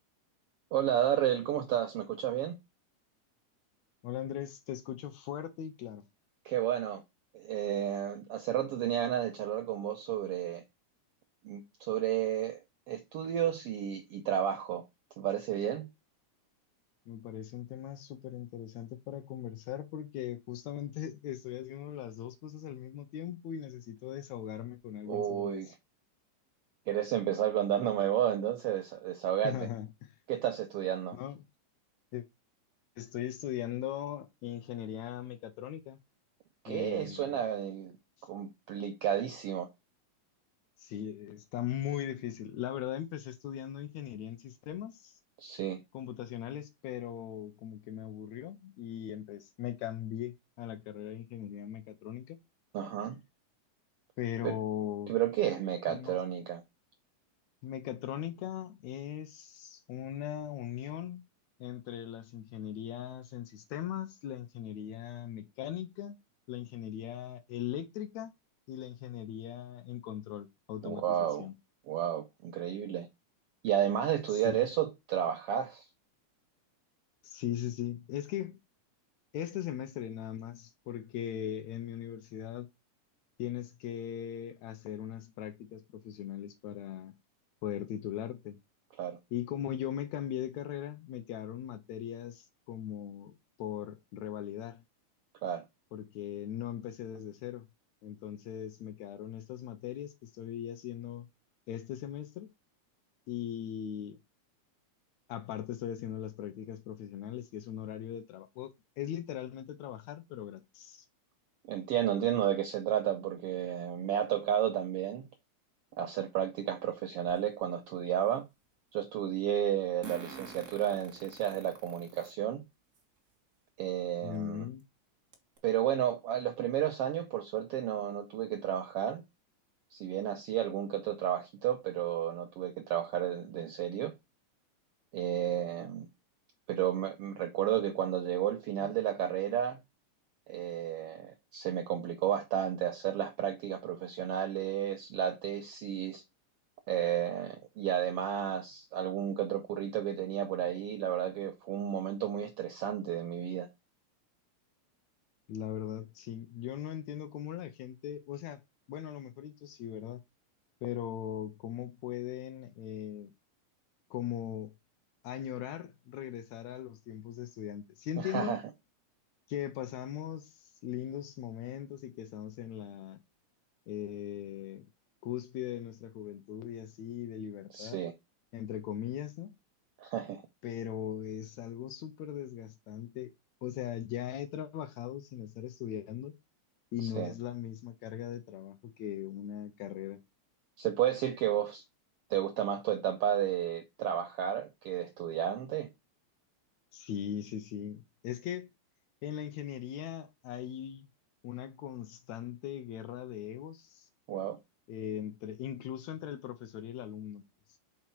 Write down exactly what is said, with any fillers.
Hola, Darrell, ¿cómo estás? ¿Me escuchas bien? Hola Andrés, te escucho fuerte y claro. Qué bueno. Eh, hace rato tenía ganas de charlar con vos sobre, sobre estudios y, y trabajo. ¿Te parece bien? Me parece un tema súper interesante para conversar porque justamente estoy haciendo las dos cosas al mismo tiempo y necesito desahogarme con alguien sobre Uy, eso. ¿querés empezar contándome vos? Entonces, desa- desahogate. ¿Qué estás estudiando? No, Eh, estoy estudiando ingeniería mecatrónica. ¿Qué? Eh, Suena eh, complicadísimo. sí, está muy difícil. La verdad empecé estudiando ingeniería en sistemas Sí. computacionales, pero como que me aburrió y empecé, me cambié a la carrera de ingeniería mecatrónica. Ajá. Pe- Pero ¿Pero qué es no, mecatrónica? mecatrónica es una unión entre las ingenierías en sistemas, la ingeniería mecánica, la ingeniería eléctrica y la ingeniería en control, Wow, automatización. wow, increíble. Y además de estudiar Sí, eso, trabajás. sí, sí, sí. Es que este semestre nada más, porque en mi universidad tienes que hacer unas prácticas profesionales para poder titularte. Claro. Y como yo me cambié de carrera, me quedaron materias como por revalidar, Claro, porque no empecé desde cero. Entonces me quedaron estas materias que estoy haciendo este semestre y aparte estoy haciendo las prácticas profesionales, que es un horario de trabajo. Es literalmente trabajar, pero gratis. entiendo, entiendo de qué se trata, porque me ha tocado también hacer prácticas profesionales cuando estudiaba. Yo estudié la licenciatura en Ciencias de la Comunicación, eh, Mm, pero bueno, a los primeros años, por suerte, no, no tuve que trabajar, si bien hacía algún que otro trabajito, pero no tuve que trabajar de, de en serio. Eh, pero me- me recuerdo que cuando llegó el final de la carrera, eh, se me complicó bastante hacer las prácticas profesionales, la tesis, eh, y además algún que otro currito que tenía por ahí. La verdad que fue un momento muy estresante de mi vida. la verdad, sí. Yo no entiendo cómo la gente, o sea, bueno, a lo mejor y tú sí, ¿verdad? Pero cómo pueden eh, como añorar regresar a los tiempos de estudiante. Sí entiendo que pasamos lindos momentos y que estamos en la eh, cúspide de nuestra juventud y así, de libertad, Sí. entre comillas, ¿no? Pero es algo súper desgastante. O sea, ya he trabajado sin estar estudiando y no es Sí. la misma carga de trabajo que una carrera. ¿Se puede decir que vos te gusta más tu etapa de trabajar que de estudiante? Sí, sí, sí. Es que en la ingeniería hay una constante guerra de egos, Wow. eh, entre, incluso entre el profesor y el alumno, pues.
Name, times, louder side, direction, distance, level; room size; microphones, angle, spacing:
voice 1, 0.7-2.6 6.4-7.0 7.3-10.6 11.4-12.6 12.9-14.8 15.2-15.9 25.1-25.7 26.9-29.7 30.3-31.2 36.6-38.0 38.3-39.7 45.4-45.8 52.7-53.2 54.4-54.6 55.1-56.6 70.8-71.5 71.9-73.1 73.6-75.9 89.0-89.2 95.4-95.6 111.7-115.3 116.0-118.5 118.9-122.6 123.8-124.7 125.6-129.2 129.9-134.1 135.1-136.1 136.7-139.8 140.5-146.2 146.9-153.7 168.2-168.6 177.7-178.1 180.0-180.4 187.0-187.3 190.8-191.8 192.3-195.9 204.3-204.6, right 10 dB, 85° right, 1.3 m, -32 dB
voice 2, 4.0-6.0 17.1-25.6 29.4-29.9 31.2-31.4 32.1-32.3 33.0-36.0 36.7-37.4 40.8-45.1 45.9-52.4 54.2-55.2 55.9-56.2 57.6-61.2 61.6-66.2 66.5-68.3 68.7-71.5 74.3-74.7 77.2-78.6 79.3-82.7 83.4-87.1 87.6-88.6 89.3-93.3 93.6-94.8 95.9-97.7 98.0-101.3 101.7-102.5 103.3-104.2 105.3-108.7 109.0-111.1 124.2-124.8 155.5-158.6 158.9-160.2 160.8-163.3 164.1-164.7 165.2-168.6 169.5-173.2 173.9-174.9 175.2-178.0 178.5-179.5 180.6-183.3 183.6-186.3 186.9-190.2 196.9-198.7 199.2-201.1 201.4-204.1 204.9-207.4, left 11 dB, 75° left, 1.8 m, -39 dB
Fart, 117.3-117.4 120.0-122.3 123.0-123.1 124.3-124.4 124.8-124.9 125.3-125.6, right 5 dB, 55° right, 0.8 m, -47 dB
5.8 x 4.3 x 4.5 m
omnidirectional pair, 3.5 m